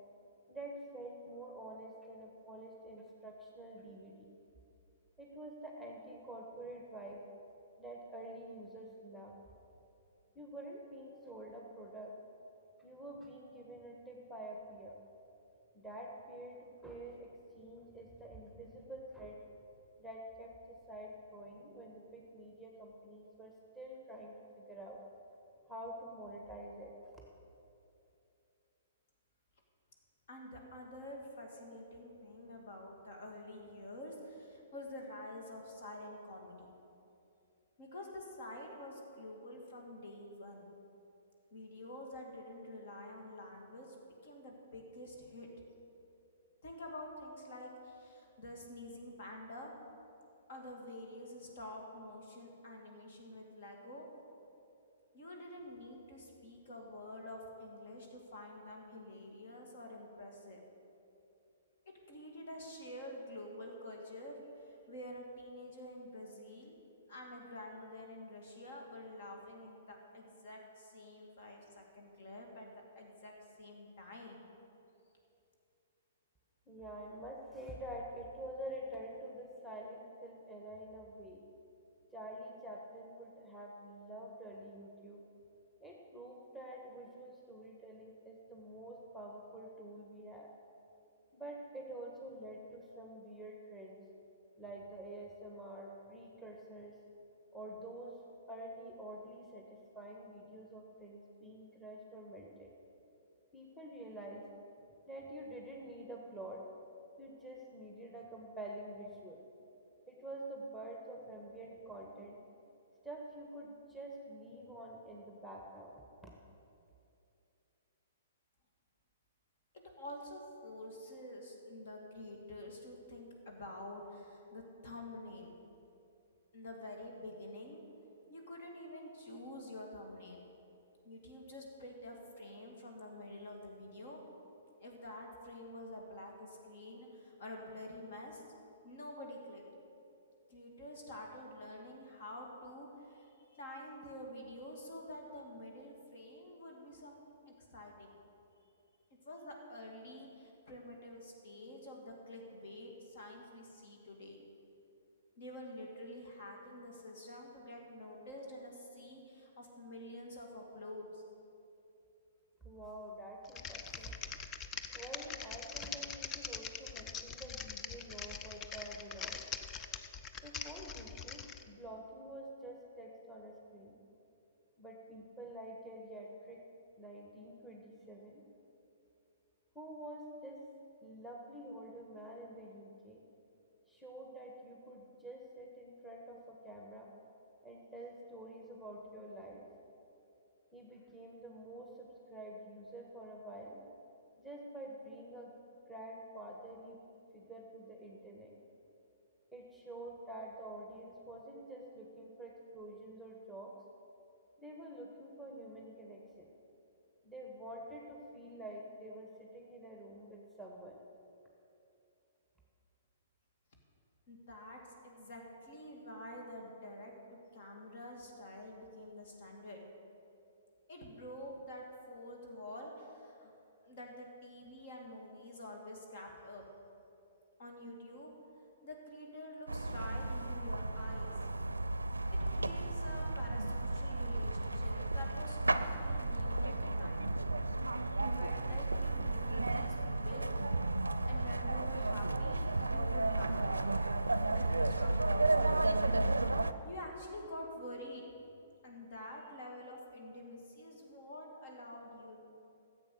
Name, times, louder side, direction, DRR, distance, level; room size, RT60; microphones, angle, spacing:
voice 1, 0.5-4.3 5.2-7.2 7.8-9.3 10.3-12.1 12.8-14.9 15.7-17.3 17.5-19.4 20.0-25.0 25.7-27.2 76.7-81.4 82.1-85.2 85.8-90.5 91.3-94.0 94.6-96.9 97.5-98.2 98.5-102.7 103.5-104.5 105.1-106.6 107.2-109.4 110.1-112.4 113.0-116.3 162.6-164.1 164.9-169.4 170.4-174.0 174.8-176.6 177.0-178.4 179.7-180.6 181.0-183.2 183.9-187.1 187.6-189.6 190.7-193.8 194.4-195.5 195.9-197.0 197.3-198.5 199.5-203.7 204.6-206.5 207.2-211.0, right 1 dB, 5° left, -1 dB, 1.5 m, -48 dB
voice 2, 30.3-36.7 37.8-40.6 41.5-45.5 46.6-49.7 50.5-54.1 55.1-60.6 62.1-66.7 67.1-73.3 73.6-74.5 120.0-125.5 126.5-127.8 128.3-130.4 131.0-134.2 134.8-138.4 138.8-139.6 140.5-148.1 149.2-154.4 155.4-161.2 214.3-219.8 220.9-223.5 223.8-226.6 227.6-228.3 228.8-231.3 232.5-237.3 238.2-240.5 241.3-243.7 244.4-246.3 246.8-248.2 248.8-252.5, left 1 dB, 55° left, 1 dB, 2.4 m, -48 dB
Typing, 163.5-171.6, left 6 dB, 25° left, 0.6 m, -43 dB
sound 1, 229.7-246.7, right 2 dB, 85° right, 0.5 m, -33 dB
14.0 x 7.8 x 6.7 m, 2.7 s
figure-of-eight pair, 120°, 0 cm